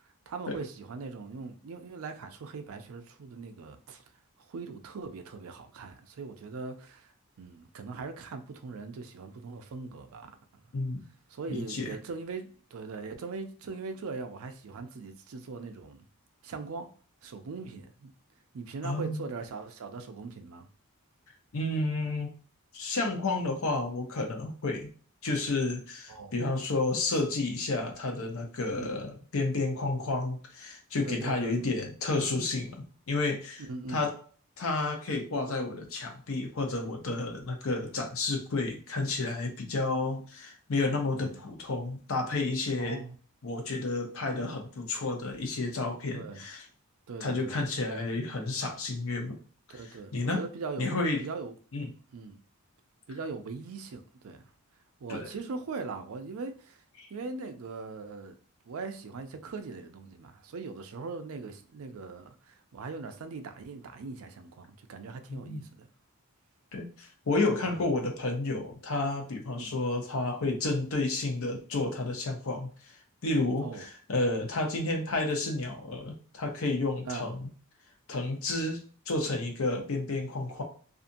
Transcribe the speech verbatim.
他们会喜欢那种用，因为因为徕卡出黑白确实出的那个灰度特别特别好看，所以我觉得，嗯，可能还是看不同人就喜欢不同的风格吧。嗯，所以也正因为对对，也正因为正因为这样，我还喜欢自己制作那种相光手工品。你平常会做点小小的手工品吗？嗯，相框的话，我可能会，就是比方说设计一下它的那个边边框框，就给它有一点特殊性嘛，因为它它可以挂在我的墙壁或者我的那个展示柜，看起来比较没有那么的普通，搭配一些我觉得拍的很不错的一些照片，它就看起来很赏心悦目。对对，你呢？你会比较有嗯嗯，比较有唯一性。对，我其实会啦，我因为因为那个我也喜欢一些科技类的东西嘛，所以有的时候那个那个我还用点 三 D 打印打印一下相框，就感觉还挺有意思的。对，我有看过我的朋友，他比方说他会针对性的做他的相框，例如，呃，他今天拍的是鸟儿，他可以用藤藤枝做成一个边边框框，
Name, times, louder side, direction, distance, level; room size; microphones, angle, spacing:
voice 1, 0.3-4.0 4.4-10.3 11.3-16.0 16.4-16.9 17.2-18.1 18.5-20.7 26.1-26.3 28.7-29.0 31.0-31.6 33.7-34.1 41.2-41.4 42.8-43.2 46.1-46.4 47.1-47.6 49.7-50.9 51.2-51.5 52.1-52.4 53.1-54.5 55.0-56.8 57.1-58.4 58.6-65.9 67.7-67.8 69.5-69.7 73.6-73.8 77.0-77.3, right 4 dB, 70° right, 0.4 m, -40 dB
voice 2, 10.7-11.0 11.5-11.9 18.8-19.3 21.5-22.3 22.7-24.9 25.2-33.6 33.9-34.2 34.6-43.0 43.4-46.6 47.2-49.4 49.7-50.5 50.8-51.2 51.7-51.9 55.1-55.3 57.0-57.1 65.3-65.7 66.7-72.7 73.2-77.5 78.1-80.6, left 2 dB, 65° left, 0.7 m, -31 dB
2.6 x 2.5 x 2.5 m
head